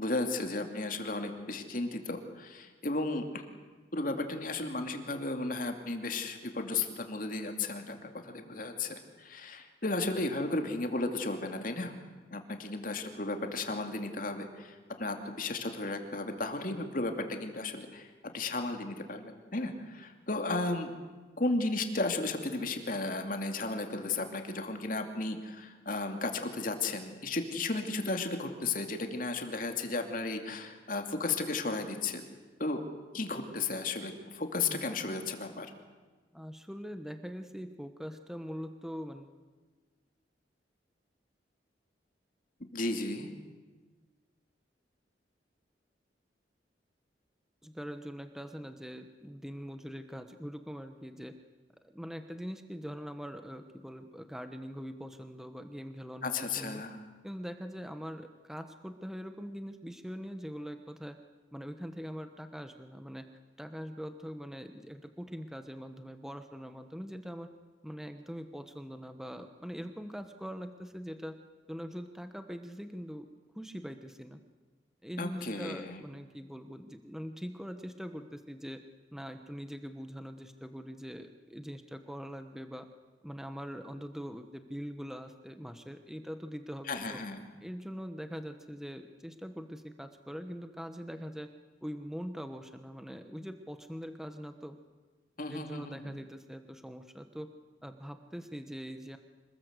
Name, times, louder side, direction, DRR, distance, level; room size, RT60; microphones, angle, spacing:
voice 1, 0.0-3.4 3.9-11.9 12.3-21.0 21.4-32.2 32.6-32.8 33.1-35.7 42.7-43.3 56.2-57.0 75.2-76.0 86.9-87.4 95.4-96.2, left 3 dB, 50° left, 5 dB, 2.6 m, -34 dB
voice 2, 36.3-39.3 47.6-51.3 51.8-56.3 56.6-56.8 57.2-61.2 61.5-63.2 63.6-67.5 67.8-71.4 71.7-73.3 73.5-74.4 75.0-78.8 79.1-82.9 83.2-87.2 87.6-91.5 91.8-94.8 95.5-97.5 97.8-99.2, equal, ahead, 8 dB, 1.1 m, -42 dB
26.5 x 20.0 x 8.1 m, 1.3 s
head